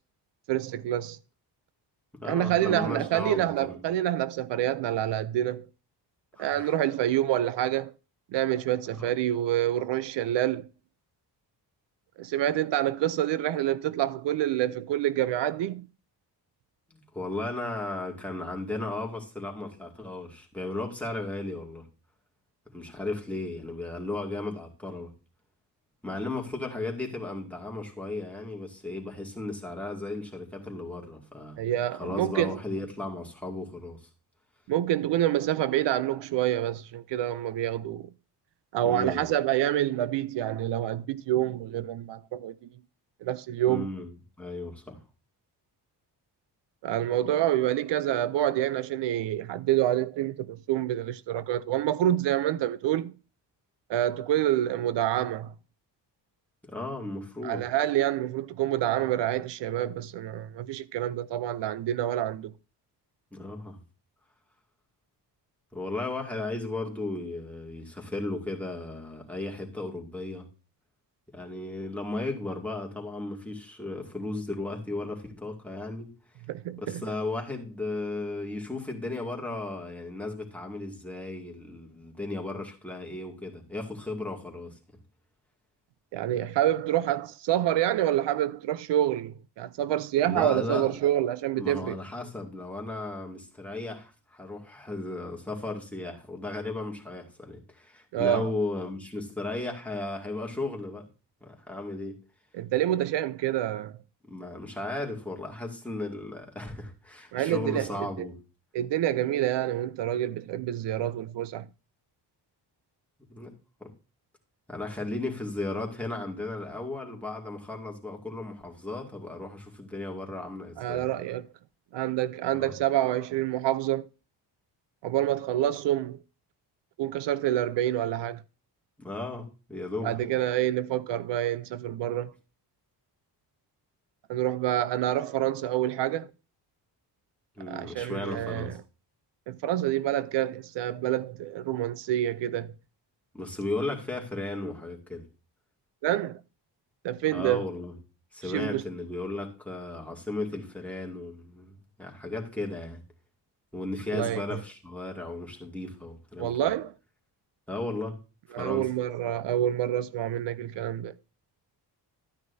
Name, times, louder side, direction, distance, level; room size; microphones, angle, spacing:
voice 1, 0.5-1.2 2.2-5.6 6.4-7.9 8.3-10.7 12.2-15.9 31.6-32.6 34.7-38.1 38.7-42.5 43.2-43.9 46.8-53.1 53.9-55.5 57.4-62.5 76.5-77.0 86.1-92.0 98.1-98.5 102.5-103.9 107.3-108.3 108.7-111.7 120.8-121.5 121.9-124.1 125.0-126.2 127.0-128.4 130.0-132.3 134.3-136.3 137.7-138.8 139.5-142.7 146.0-146.4 147.0-147.6 148.5-148.8 154.1-154.6 156.4-156.9 158.5-161.1, right 12 dB, 85° right, 0.6 m, -27 dB
voice 2, 2.2-3.8 6.4-6.8 9.0-9.1 16.9-21.8 22.7-25.1 26.0-31.6 31.9-34.1 38.8-39.2 43.7-44.1 44.4-45.0 56.6-57.6 63.3-63.8 65.7-70.5 71.3-76.1 76.8-84.8 90.3-90.9 91.6-101.0 101.4-102.2 104.2-108.4 113.3-113.5 113.8-113.9 114.7-121.1 122.5-122.8 129.0-130.2 137.6-138.8 143.3-145.2 147.3-147.9 148.3-153.0 153.7-156.5 157.7-158.2 158.5-158.9, left 2 dB, 5° left, 2.1 m, -35 dB
13.0 x 9.3 x 2.7 m
wide cardioid pair, 145°, 41 cm